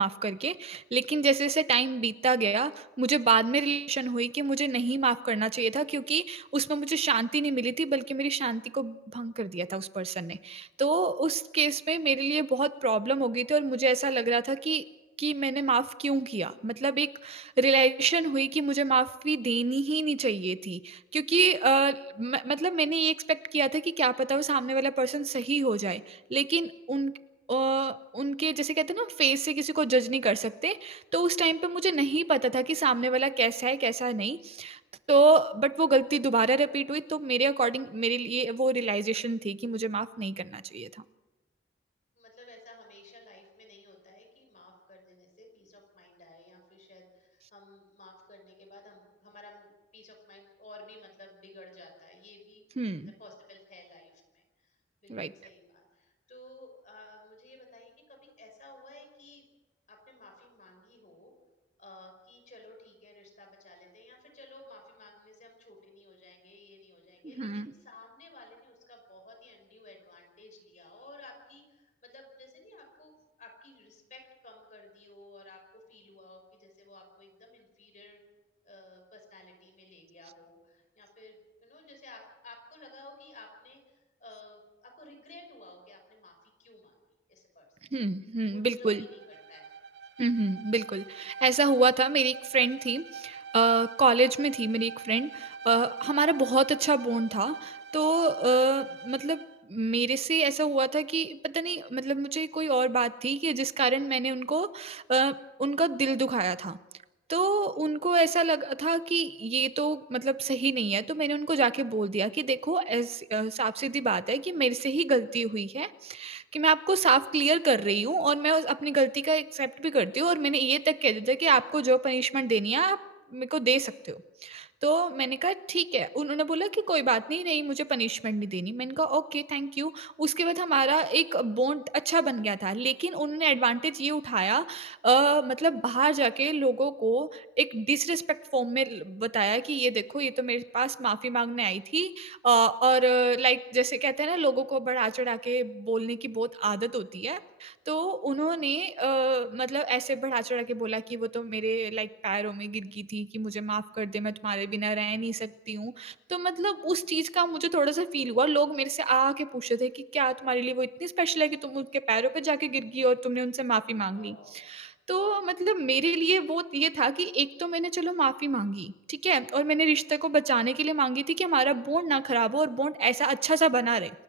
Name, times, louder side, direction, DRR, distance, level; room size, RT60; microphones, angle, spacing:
voice 1, 0.0-14.9 15.2-27.1 27.5-34.8 35.1-41.0 52.8-53.1 55.1-55.3 67.4-67.7 87.9-89.0 90.2-99.4 99.7-106.8 107.3-123.0 123.3-138.2 138.5-164.4 164.7-174.1, right 4 dB, 35° right, 16 dB, 0.6 m, -27 dB
voice 2, 42.2-52.7 52.9-59.5 59.9-61.3 61.8-73.1 73.4-78.2 78.6-87.0 87.3-87.7 88.4-89.7 107.7-107.8 148.3-148.6 155.0-155.4 156.8-157.1 164.1-164.7, left 2 dB, 40° left, 3 dB, 5.2 m, -53 dB
Bowed string instrument, 89.1-99.6, right 6 dB, 75° right, 0.7 m, -43 dB
29.0 x 12.5 x 7.7 m, 1.1 s
head